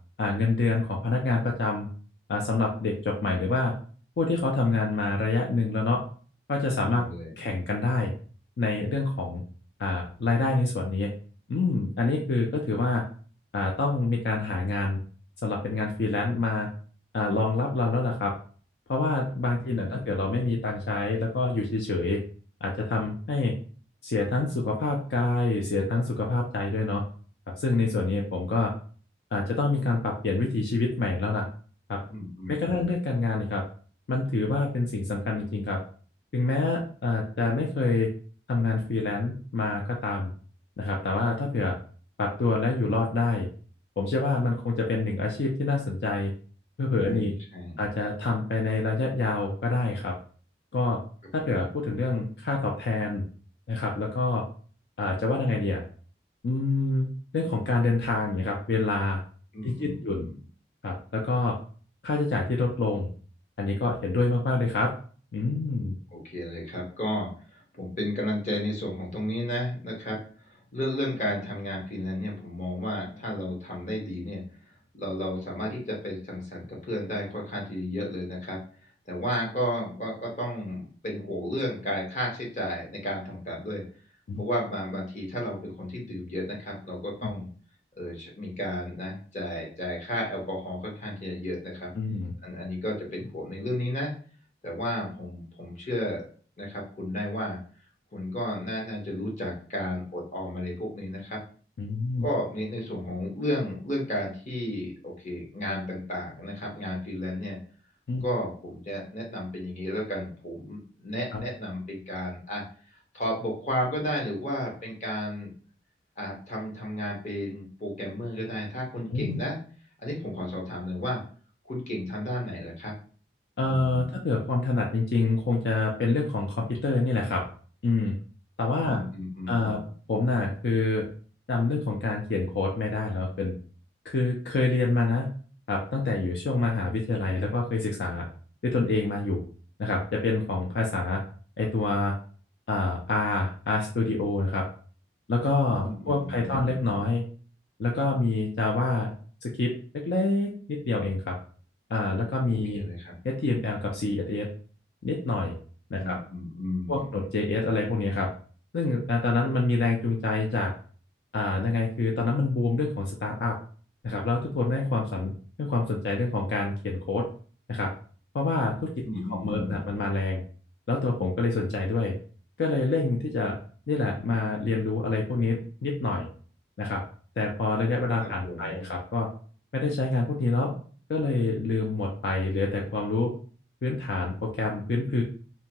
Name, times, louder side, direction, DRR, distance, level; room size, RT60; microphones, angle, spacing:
voice 1, 0.2-1.9 2.3-3.7 4.2-6.0 6.5-7.0 7.4-8.1 8.6-9.4 9.8-11.1 11.5-13.0 13.5-15.0 15.4-16.7 17.1-18.3 18.9-22.2 22.6-23.5 24.0-27.0 27.6-28.7 29.3-31.5 31.9-32.0 32.5-33.6 34.1-35.8 36.3-38.1 38.5-40.3 40.8-41.7 42.2-43.5 44.0-46.3 46.8-47.3 47.8-50.1 50.7-51.0 51.3-53.2 53.7-54.4 55.0-55.8 56.4-59.2 59.6-60.3 60.8-61.6 62.0-63.1 63.6-64.9 65.3-66.0 84.3-84.5 92.0-92.3 101.8-102.3 108.1-108.2 111.3-111.4 119.1-119.4 123.6-127.4 127.8-128.1 128.6-129.0 129.5-129.8 130.1-131.1 131.5-133.5 134.1-135.3 135.7-138.3 138.6-139.4 139.8-141.2 141.6-142.1 142.7-144.6 145.3-147.2 147.8-149.1 149.4-151.4 151.9-152.8 153.2-154.5 155.0-155.5 155.9-156.2 156.9-158.3 158.7-160.7 161.3-163.6 164.0-165.3 165.6-167.3 167.7-167.9 168.3-168.9 169.3-170.4 170.9-172.2 172.6-173.6 173.9-176.3 176.8-177.0 177.4-179.3 179.7-180.8 181.1-183.3 183.8-185.2, left 3 dB, 70° left, 1 dB, 0.4 m, -27 dB
voice 2, 6.9-7.3 19.6-20.3 32.1-32.9 47.1-47.8 59.5-60.4 66.1-70.2 70.7-74.4 74.9-78.6 79.1-83.8 84.4-87.5 88.0-91.9 92.4-94.1 94.6-96.2 96.6-97.6 98.1-101.4 102.2-107.6 108.2-112.6 113.1-115.5 116.2-119.6 120.0-121.2 121.6-122.9 123.7-124.2 128.9-129.8 145.8-147.0 152.5-153.1 156.0-157.1 169.0-169.8 178.2-178.9, left 1 dB, 40° left, -2 dB, 0.9 m, -33 dB
2.7 x 2.2 x 2.8 m, 0.42 s
head